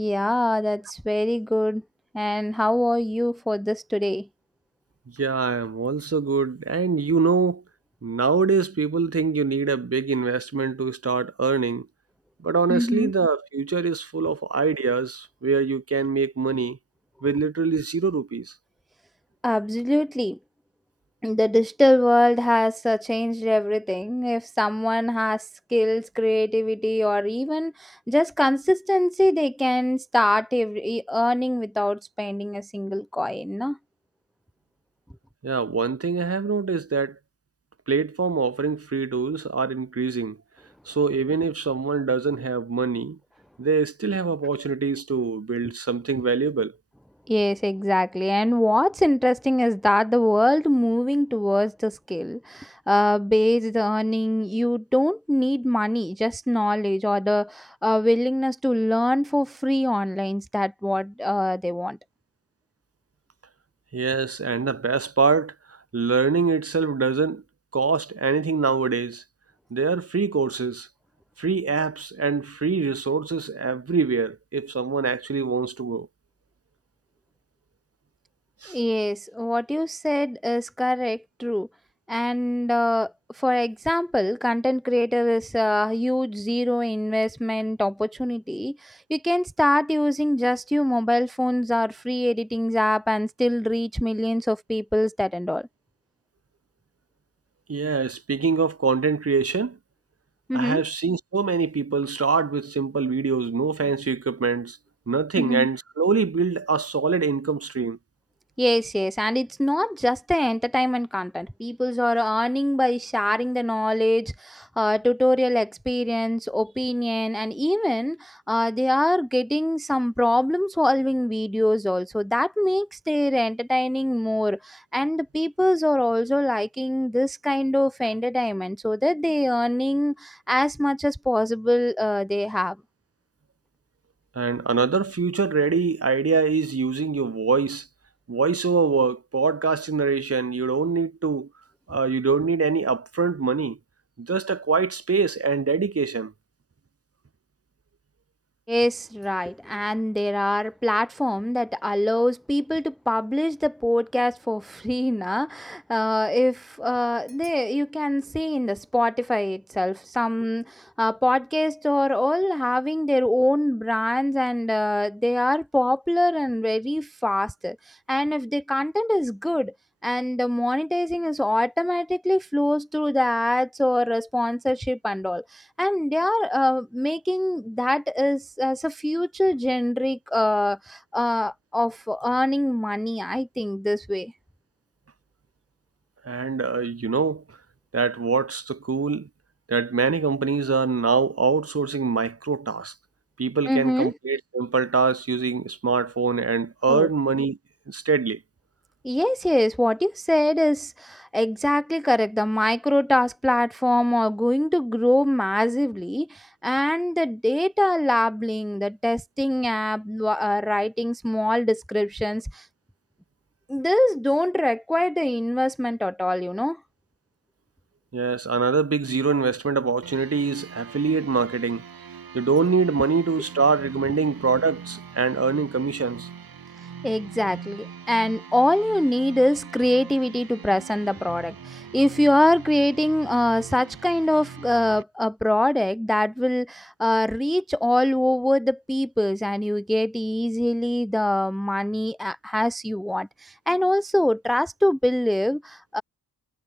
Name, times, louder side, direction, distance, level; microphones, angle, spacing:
voice 1, 0.0-1.8 2.1-4.3 12.7-13.1 19.4-20.4 21.2-33.8 47.3-62.0 78.7-81.7 82.1-95.7 100.5-100.8 105.3-105.7 108.6-132.8 148.7-169.7 170.0-184.3 193.7-194.1 196.9-197.1 199.0-212.7 213.7-216.8 227.0-246.0, left 1 dB, ahead, 0.6 m, -23 dB
voice 2, 5.2-7.6 8.0-11.9 12.4-16.8 17.2-18.5 35.4-37.2 37.9-40.4 40.9-43.2 43.6-46.7 63.9-65.5 65.9-67.4 67.7-69.2 69.7-70.9 71.4-76.1 78.6-78.8 97.7-99.8 100.5-104.8 105.1-108.0 134.4-137.9 138.3-141.5 141.9-143.8 144.2-146.3 186.2-187.4 187.9-189.3 189.7-192.9 193.4-197.6 197.9-198.4 218.1-221.8 222.3-226.3, right 5 dB, 35° right, 4.0 m, -24 dB
sound 1, 220.0-235.0, right 7 dB, 60° right, 7.0 m, -42 dB
wide cardioid pair, 155°, 41 cm